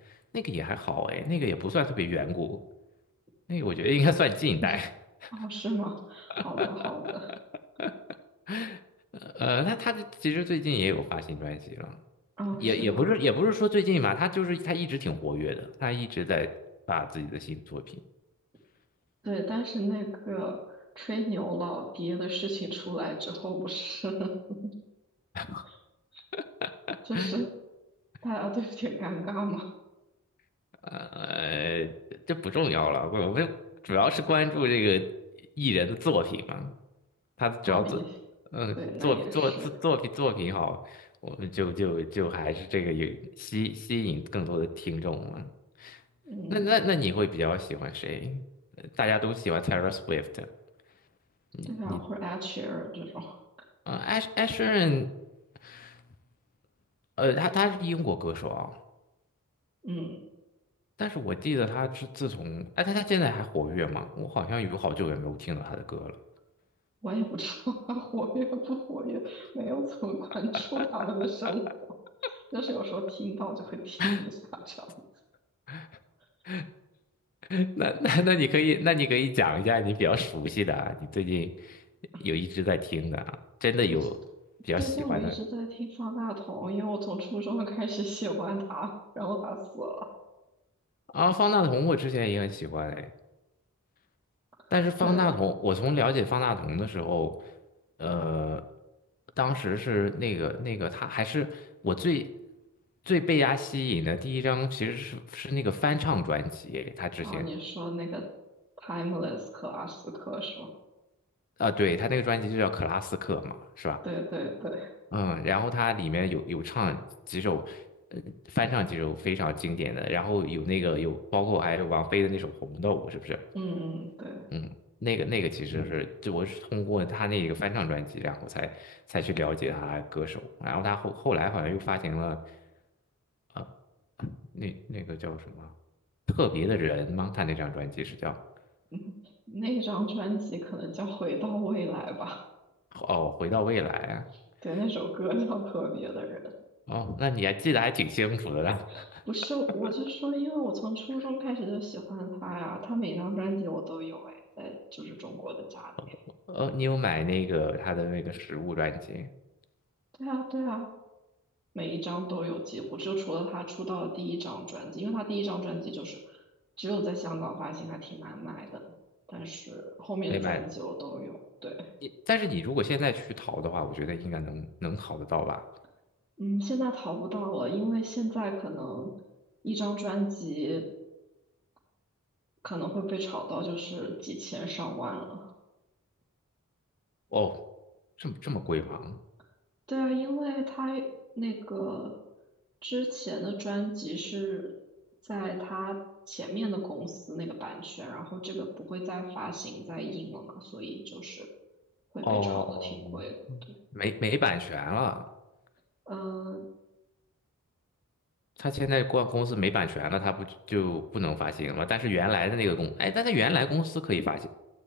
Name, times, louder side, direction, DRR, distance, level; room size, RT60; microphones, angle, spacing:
voice 1, 0.3-2.6 3.5-4.9 5.2-5.3 6.3-6.7 7.0-7.1 7.8-7.9 8.5-8.8 9.1-12.0 12.6-16.5 16.9-17.8 25.3-25.6 26.3-27.4 30.9-31.9 32.3-33.5 33.8-35.1 35.6-36.7 37.4-38.0 38.5-45.5 45.8-46.0 46.5-48.4 49.0-50.5 51.5-52.0 53.9-55.1 55.6-56.0 57.2-58.8 61.0-66.1 70.8-70.9 74.0-74.2 75.7-75.9 76.4-76.7 77.5-81.8 82.2-83.4 83.6-84.1 84.6-85.3 91.1-93.1 94.7-97.4 98.0-98.6 99.4-102.3 103.1-107.5 111.6-114.0 115.1-117.0 117.3-117.8 118.1-118.2 118.5-123.4 124.5-124.7 125.0-132.4 133.5-133.6 134.2-135.7 136.3-138.4 142.9-144.3 146.9-149.2 156.5-159.3 170.3-170.6 172.3-175.6 187.3-187.6 188.2-189.2 202.2-203.2 203.5-203.6 203.9-205.2 208.6-214.5, left 4 dB, 40° left, 12 dB, 0.5 m, -29 dB
voice 2, 5.3-7.3 12.4-13.1 19.2-20.6 20.9-24.3 24.6-24.7 25.6-25.8 26.1-26.2 27.0-27.5 28.2-29.7 31.1-31.2 37.6-38.1 38.8-39.7 46.2-46.6 51.6-53.4 59.8-60.2 67.0-71.6 72.2-74.3 74.6-74.8 82.1-82.2 84.8-88.9 89.2-90.1 95.0-95.3 107.2-108.2 108.8-110.7 114.0-114.9 123.5-124.5 138.9-139.1 139.5-142.4 144.6-146.4 148.9-155.9 160.2-160.9 161.7-166.4 166.8-168.8 169.3-171.9 176.4-179.1 179.6-180.8 182.6-185.5 189.9-191.0 191.4-192.1 192.8-194.7 195.2-196.0 196.3-201.5 202.1-203.3 203.7-203.8 206.1-206.7, right 1 dB, 20° right, -6 dB, 1.3 m, -34 dB
13.0 x 8.6 x 3.2 m, 0.99 s
head